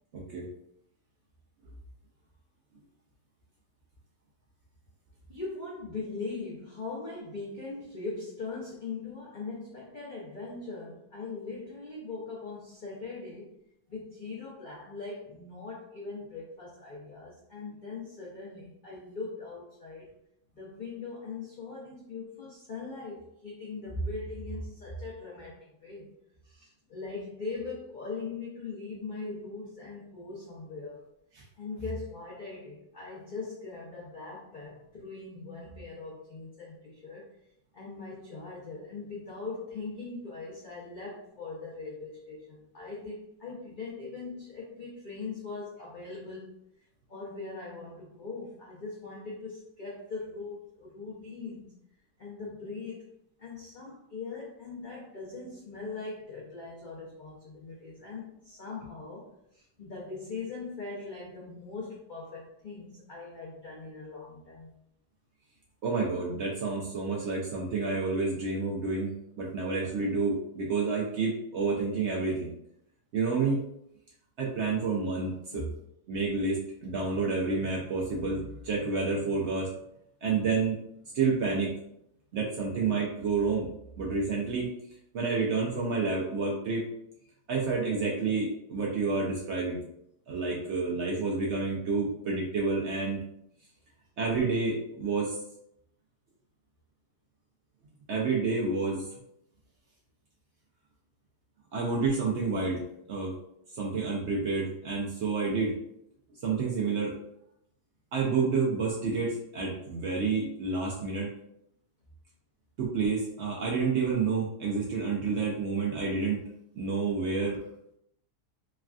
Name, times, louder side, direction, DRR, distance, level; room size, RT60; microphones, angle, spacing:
voice 1, 0.1-0.4 65.8-72.5 73.1-73.6 74.4-75.6 76.1-79.7 80.2-80.8 81.1-81.7 82.3-83.7 84.0-84.7 85.1-86.8 87.5-89.8 90.3-93.2 94.2-95.3 98.1-99.0 101.7-102.8 103.1-103.3 103.8-105.8 106.4-107.2 108.1-111.3 112.8-116.4 116.7-117.6, right 4 dB, 80° right, -3 dB, 0.6 m, -29 dB
voice 2, 5.3-13.6 13.9-20.1 20.6-26.2 26.4-31.0 31.6-37.2 37.7-46.5 47.1-51.7 52.2-64.7 75.5-75.7, left 3 dB, 75° left, -6 dB, 0.4 m, -40 dB
3.3 x 2.3 x 2.4 m, 0.75 s
omnidirectional pair, 1.7 m